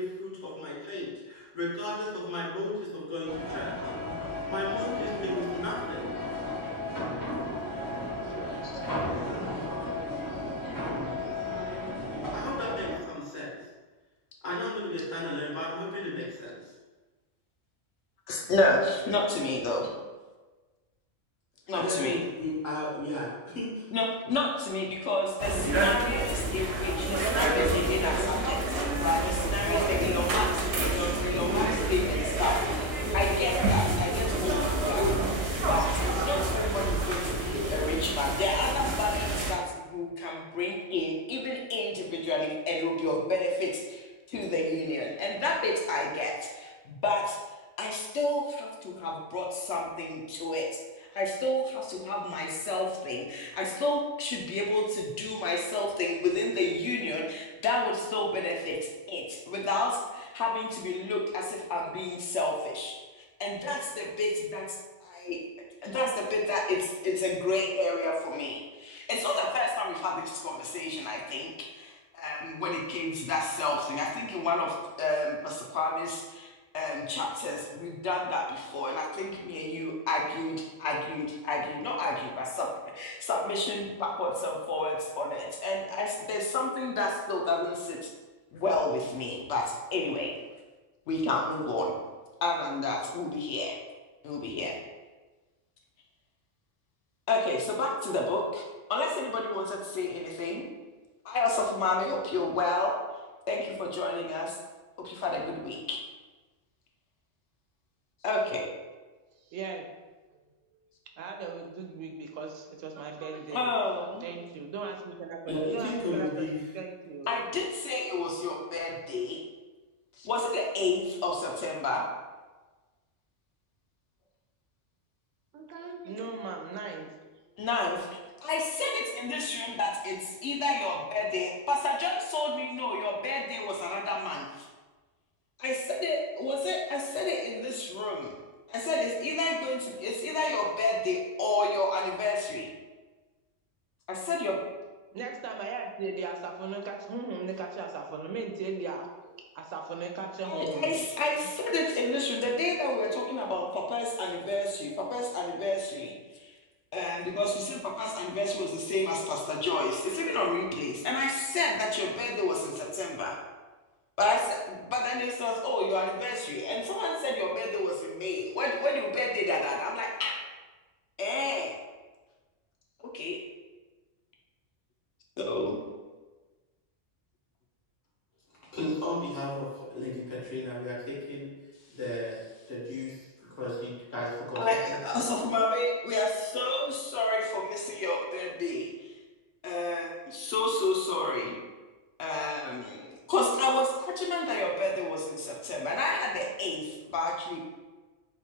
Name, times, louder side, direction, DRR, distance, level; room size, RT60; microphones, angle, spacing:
voice 1, 0.0-3.9 4.5-6.1 12.3-13.6 14.4-16.7 21.7-23.9 115.5-116.6 178.7-181.5 181.9-182.4 182.7-185.0, left 1 dB, 90° left, -6 dB, 1.7 m, -34 dB
sound 1, 3.2-13.0, left 1 dB, 20° left, 0.7 m, -34 dB
voice 2, 18.3-19.9 21.7-22.2 23.9-47.4 47.8-65.4 65.8-88.1 88.5-90.4 91.1-92.0 92.4-93.8 94.2-94.8 97.3-100.6 101.2-102.9 103.5-104.6 105.0-106.0 108.2-108.7 113.5-114.2 117.3-119.4 120.2-122.1 127.6-128.1 128.4-134.7 135.6-138.3 138.7-142.7 144.1-144.6 150.4-156.5 156.9-163.4 164.2-170.5 171.2-171.8 173.1-173.4 175.4-175.8 184.6-189.1 189.6-191.5 192.2-197.6, left 2 dB, 70° left, 1 dB, 1.0 m, -30 dB
sound 2, 25.4-39.5, right 2 dB, 60° right, 0.9 m, -28 dB
voice 3, 109.5-109.9 111.2-113.7 114.2-116.5 116.7-117.3 125.5-127.1 127.5-127.6 145.1-151.0, right 5 dB, 85° right, 3 dB, 0.9 m, -38 dB
3.4 x 2.4 x 4.3 m, 1.2 s
omnidirectional pair, 1.3 m